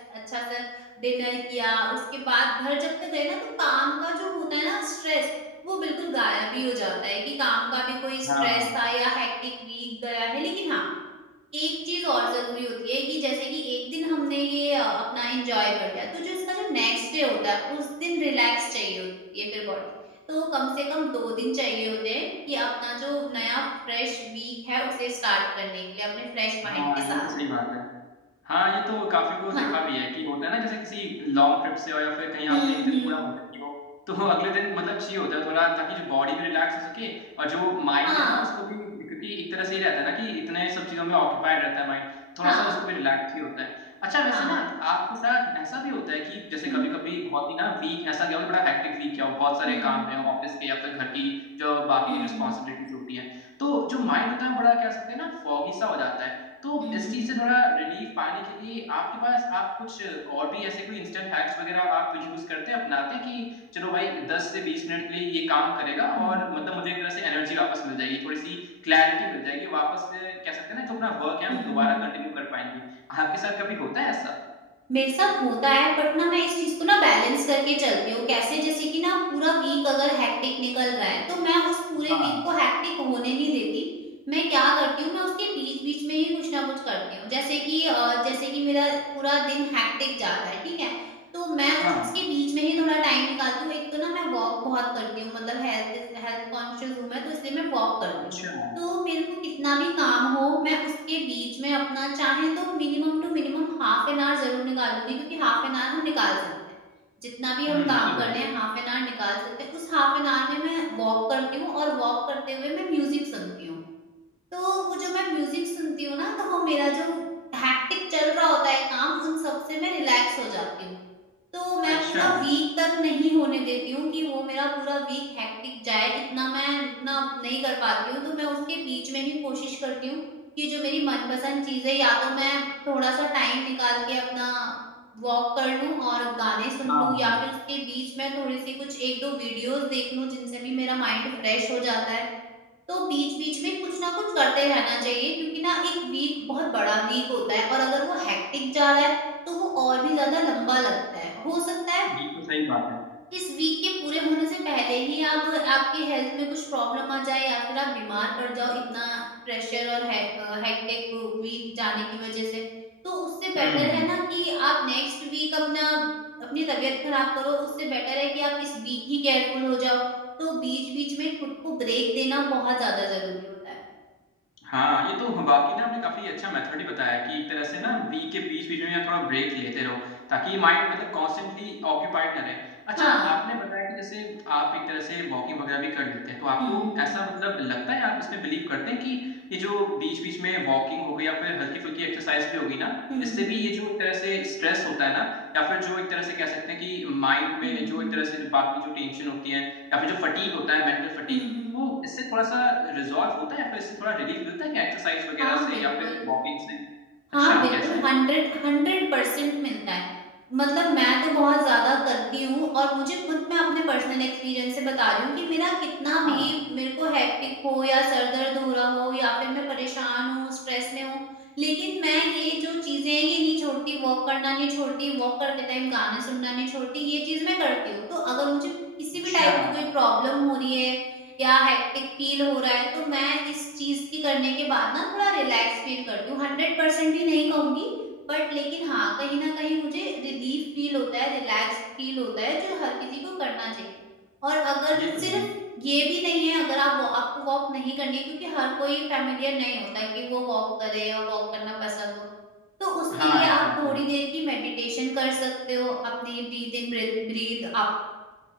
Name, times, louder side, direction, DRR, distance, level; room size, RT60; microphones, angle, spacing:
voice 1, 0.1-0.6 1.0-5.3 5.6-10.9 11.5-19.1 19.3-19.8 20.3-27.3 29.5-29.7 32.5-33.3 38.0-38.5 42.4-42.8 44.3-44.5 46.7-46.9 49.6-50.1 52.1-52.5 56.8-57.4 66.1-66.4 71.5-72.0 74.9-83.9 84.3-91.9 92.1-98.4 98.8-99.2 99.6-106.4 107.2-113.8 114.5-117.2 117.5-117.8 118.1-121.0 121.5-130.2 130.6-134.7 135.1-142.2 142.9-149.1 149.5-152.1 153.3-162.6 163.0-166.1 166.5-170.1 170.4-173.8 177.8-178.1 183.0-183.3 186.6-187.2 193.1-193.6 197.6-198.1 201.3-201.8 205.4-206.3 207.3-210.0 210.5-221.2 221.6-228.7 229.1-231.0 231.4-237.9 238.3-241.7 242.0-244.0 244.4-245.4 245.8-252.2 252.8-257.8, right 1 dB, 30° right, -3 dB, 0.5 m, -26 dB
voice 2, 8.3-8.7 26.6-27.8 28.5-33.7 34.1-37.1 37.4-42.0 42.4-43.7 44.0-51.3 51.6-56.3 56.6-59.6 59.9-63.4 63.7-68.6 68.8-72.8 73.1-74.3 82.1-82.4 91.8-92.1 98.3-98.7 107.7-108.3 121.8-122.4 136.9-137.3 152.1-152.2 152.5-153.0 163.6-164.0 174.6-182.6 183.0-192.9 193.2-195.2 195.5-201.4 201.7-206.8 207.5-208.0 216.2-216.5 229.2-229.7 244.9-245.4 253.1-253.9, left 3 dB, 80° left, 1 dB, 0.5 m, -27 dB
4.0 x 2.9 x 2.8 m, 1.2 s
head